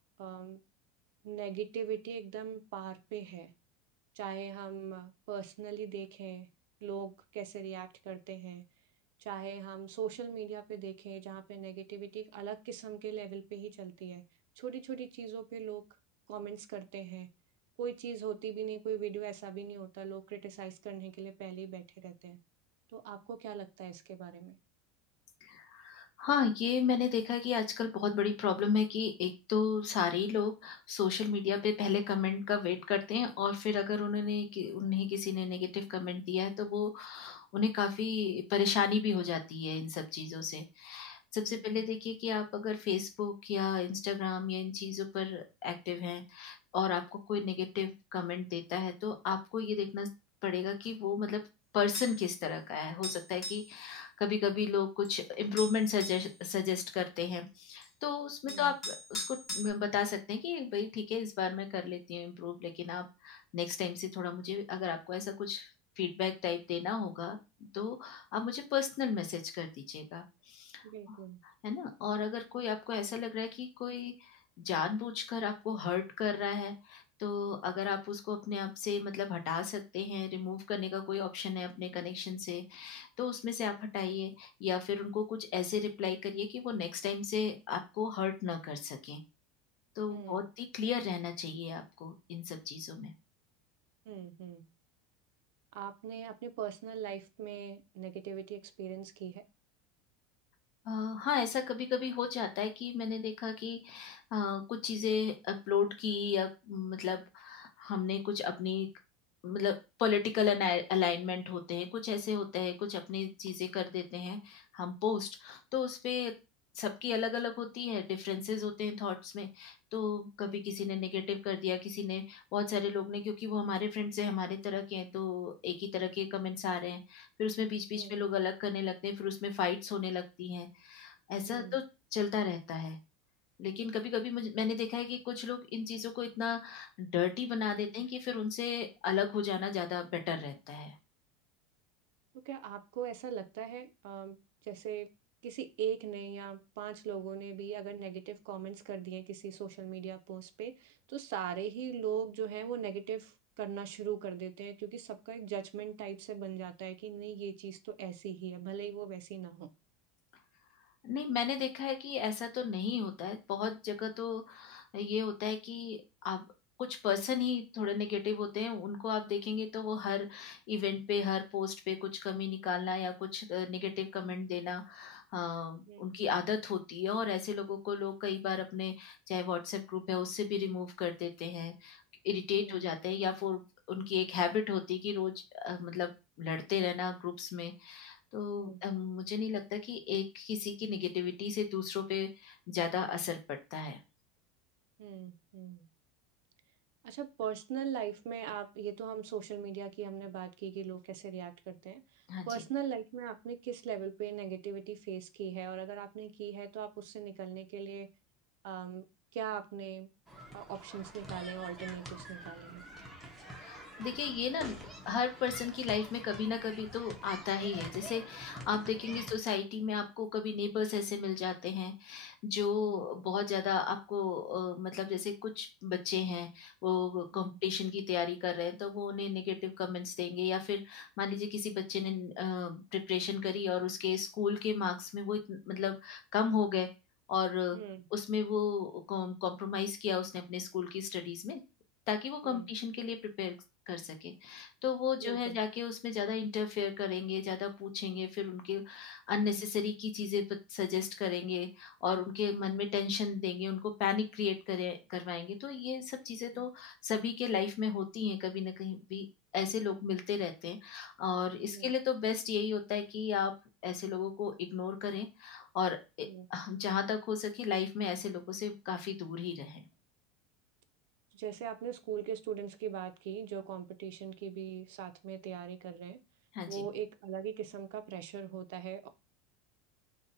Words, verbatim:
Negativity एकदम पार पे है। चाहे हम पर्सनली देखें लोग कैसे रिएक्ट करते हैं, चाहे हम सोशल मीडिया पे देखें जहाँ पे नेगेटिविटी एक अलग किस्म के लेवल पे ही चलती है। छोटी छोटी चीज़ों पे लोग कमेंट्स करते हैं, कोई चीज़ होती भी नहीं, कोई वीडियो ऐसा भी नहीं होता, लोग क्रिटिसाइज करने के लिए पहले ही बैठे रहते हैं। तो आपको क्या लगता है इसके बारे में? हाँ, ये मैंने देखा कि आजकल बहुत बड़ी प्रॉब्लम है कि एक तो सारे ही लोग सोशल मीडिया पे पहले कमेंट का वेट करते हैं और फिर अगर उन्होंने कि उन्हें किसी ने नेगेटिव कमेंट दिया है तो वो उन्हें काफ़ी परेशानी भी हो जाती है इन सब चीज़ों से। सबसे पहले देखिए कि आप अगर फ़ेसबुक या इंस्टाग्राम या इन चीज़ों पर एक्टिव हैं और आपको कोई नेगेटिव कमेंट देता है, तो आपको ये देखना पड़ेगा कि वो मतलब पर्सन किस तरह का है। हो सकता है कि कभी-कभी लोग कुछ इम्प्रूवमेंट सजेस्ट सजेस्ट करते हैं, तो उसमें तो आप उसको म बता सकते हैं कि भई ठीक है, इस बार मैं कर लेती हूँ इम्प्रूव, लेकिन आप नेक्स्ट टाइम से थोड़ा मुझे अगर आपको ऐसा कुछ फीडबैक टाइप देना होगा, तो आप मुझे पर्सनल मैसेज कर दीजिएगा। बिल्कुल। है ना? और अगर कोई आपको ऐसा लग रहा है कि कोई जानबूझकर आपको हर्ट कर रहा है, तो अगर आप उसको अपने आप से मतलब हटा सकते हैं, रिमूव करने का कोई ऑप्शन है अपने कनेक्शन से, तो उसमें से आप हटाइए या फिर उनको कुछ ऐसे रिप्लाई करिए कि वो नेक्स्ट टाइम से आपको हर्ट ना कर सकें। तो हुँ, बहुत ही क्लियर रहना चाहिए आपको इन सब चीज़ों में। हुँ, हुँ। आपने अपनी पर्सनल लाइफ़ में नेगेटिविटी एक्सपीरियंस की है? अ, हाँ, ऐसा कभी-कभी हो जाता है कि मैंने देखा कि अ, कुछ चीज़ें अपलोड की या मतलब हमने कुछ अपनी मतलब पॉलिटिकल अनाय अलाइनमेंट होते हैं, कुछ ऐसे होते हैं, कुछ अपनी चीज़ें कर देते हैं हम पोस्ट, तो उसपे सबकी अलग-अलग होती है, डिफरेंसेस होते हैं थॉट्स में। तो कभी किसी ने नेगेटिव कर दिया, किसी ने बहुत सारे लोग ने क्योंकि वो हमारे फ्रेंड्स हैं, हमारे तरह के हैं, तो एक ही तरह के कमेंट्स आ रहे हैं। फिर उसमें बीच-बीच में हुँ, लोग अलग करने लगते हैं, फिर उसमें फाइट्स होने लगती हैं। ऐसा हुँ, तो चलता रहता है। लेकिन कभी-कभी मुझे मैंने देखा है कि कुछ लोग इन चीज़ों को इतना डर्टी बना देते हैं कि फिर उनसे अलग हो जाना ज़्यादा बेटर रहता है। तो क्या आपको ऐसा लगता है अ, जैसे किसी एक ने या पाँच लोगों ने भी अगर नेगेटिव कमेंट्स कर दिए किसी सोशल मीडिया पोस्ट पे, तो सारे ही लोग जो हैं वो नेगेटिव करना शुरू कर देते हैं क्योंकि सबका एक जजमेंट टाइप से बन जाता है कि नहीं ये चीज़ तो ऐसी ही है, भले ही वो वैसी ना हो? नहीं, मैंने देखा है कि ऐसा तो नहीं होता है। बहुत जगह तो ये होता है कि आप कुछ पर्सन ही थोड़े नेगेटिव होते हैं, उनको आप देखेंगे तो वो हर इवेंट पे, हर पोस्ट पे कुछ कमी निकालना या कुछ अ, नेगेटिव कमेंट देना अ, हुँ, उनकी आदत होती है और ऐसे लोगों को लोग कई बार अपने चाहे व्हाट्सएप ग्रुप है, उससे भी रिमूव कर देते हैं, इरिटेट हो हुँ, जाते हैं या फिर उनकी एक हैबिट होती है कि रोज़ अ, मतलब लड़ते रहना ग्रुप्स में। तो हुँ, अ, मुझे नहीं लगता कि एक किसी की नेगेटिविटी से दूसरों पे ज़्यादा असर पड़ता है। हुँ, हुँ। अच्छा, पर्सनल लाइफ में आप ये तो हम सोशल मीडिया की हमने बात की कि लोग कैसे रिएक्ट करते हैं। हाँ जी। पर्सनल लाइफ में आपने किस लेवल पे नेगेटिविटी फेस की है? और अगर आपने की है तो आप उससे निकलने के लिए अम, क्या आपने अ, ऑप्शंस निकाले हैं, ऑल्टरनेटिव्स निकाले हैं? देखिए ये ना हर पर्सन की लाइफ में कभी ना कभी तो आता ही है। जैसे आप देखेंगे सोसाइटी में आपको कभी नेबर्स ऐसे मिल जाते हैं जो बहुत ज़्यादा आपको अ, मतलब जैसे कुछ बच्चे हैं वो हुँ, कंपटीशन की तैयारी कर रहे हैं तो वो उन्हें नेगेटिव कमेंट्स देंगे या फिर मान लीजिए किसी बच्चे ने प्रिपरेशन करी और उसके स्कूल के मार्क्स में वो इत- मतलब कम हो गए और हुँ, उसमें वो कॉम्प्रोमाइज़ किया उसने अपने स्कूल की स्टडीज़ में ताकि वो हुँ, कंपटीशन के लिए प्रिपेयर कर सके। तो वो जो है बिल्कुल। जाके उसमें ज़्यादा इंटरफेयर करेंगे, ज़्यादा पूछेंगे, फिर उनके अननेसेसरी की चीज़ें ब सजेस्ट करेंगे और उनके मन में टेंशन देंगे, उनको पैनिक क्रिएट करे करवाएँगे। तो ये सब चीज़ें तो सभी के लाइफ में होती हैं, कभी न कहीं भी ऐसे लोग मिलते रहते हैं और इसके हुँ, लिए तो बेस्ट यही होता है कि आप ऐसे लोगों को इग्नोर करें और ए हुँ। जहाँ तक हो सके लाइफ में ऐसे लोगों से काफ़ी दूर ही रहें। जैसे आपने स्कूल के स्टूडेंट्स की बात की जो कंपटीशन की भी साथ में तैयारी कर रहे हैं, हाँ जी। वो एक अलग ही किस्म का प्रेशर होता है।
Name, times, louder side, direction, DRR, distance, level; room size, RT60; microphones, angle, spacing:
voice 1, 0.2-0.6 1.2-3.5 4.2-6.5 6.8-8.6 9.2-14.2 14.6-15.8 16.3-17.3 17.8-22.4 22.9-24.6 41.4-41.9 58.4-58.7 70.8-71.4 90.1-90.5 94.1-94.6 95.7-99.4 120.4-120.7 126.3-126.5 127.9-128.2 131.4-131.8 137.8-138.1 142.5-144.4 144.6-145.1 145.4-159.7 174.2-174.5 175.9-176.1 182.6-182.9 188.6-188.8 195.0-195.9 197.0-208.1 208.6-209.0 209.3-210.1 210.5-212.8 219.1-219.2 222.8-223.0 227.3-227.6 237.7-238.1 242.4-242.7 245.2-245.6 249.5-249.6 252.6-252.8 256.5-256.6 259.9-260.0 261.7-261.9 266.2-266.5 271.3-276.2 276.7-279.1, right 9 dB, 75° right, 10 dB, 0.4 m, -41 dB
voice 2, 25.4-50.1 50.4-51.4 51.7-65.7 66.0-67.4 67.7-71.2 71.4-74.4 74.6-89.2 90.0-93.1 100.8-108.9 109.4-116.3 116.7-131.8 132.1-133.0 133.6-140.9 161.0-166.4 166.8-183.6 183.9-194.0 202.3-202.5 213.6-214.8 215.1-236.9 237.3-237.8 238.1-241.6 242.1-243.6 243.9-259.3 259.5-263.5 263.8-269.8 276.5-276.9, left 7 dB, 50° left, 8 dB, 0.5 m, -34 dB
sound 1, 51.9-52.2 53.0-53.7 55.0-55.1 55.6-56.3 57.8-57.9 58.5-59.7, left 1 dB, 25° left, 1.0 m, -40 dB
sound 2, 210.3-219.3, right 1 dB, 5° right, 0.6 m, -47 dB
2.6 x 2.1 x 3.9 m, 0.27 s
supercardioid pair, 165°, 0 cm